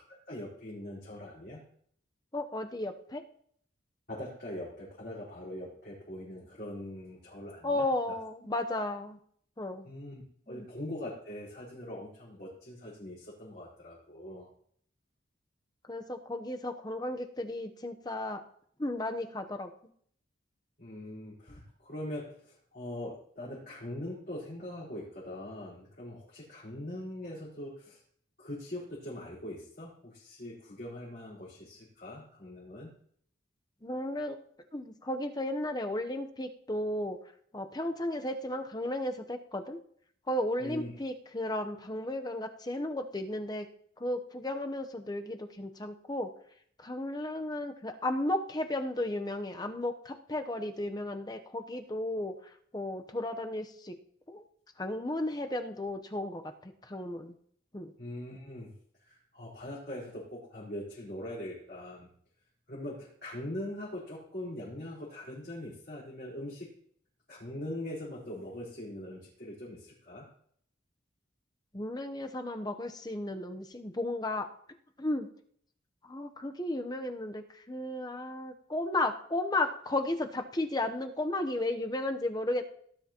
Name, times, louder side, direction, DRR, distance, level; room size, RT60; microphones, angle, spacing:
voice 1, 0.1-1.6 4.1-7.8 9.8-14.5 20.8-28.0 28.4-32.9 40.6-40.9 58.0-58.7 59.0-62.1 62.7-66.7 67.3-70.3, left 1 dB, 50° left, -8 dB, 4.4 m, -42 dB
voice 2, 2.3-3.2 7.6-9.2 9.6-9.9 10.5-10.6 15.9-18.4 18.8-19.7 33.8-34.4 34.7-37.2 37.5-39.8 40.3-43.7 44.0-46.3 46.8-53.9 54.3-54.4 54.8-57.3 57.7-57.9 71.7-74.5 75.0-75.3 76.0-82.6, left 1 dB, 20° left, 6 dB, 0.8 m, -34 dB
18.0 x 9.9 x 3.0 m, 0.63 s
head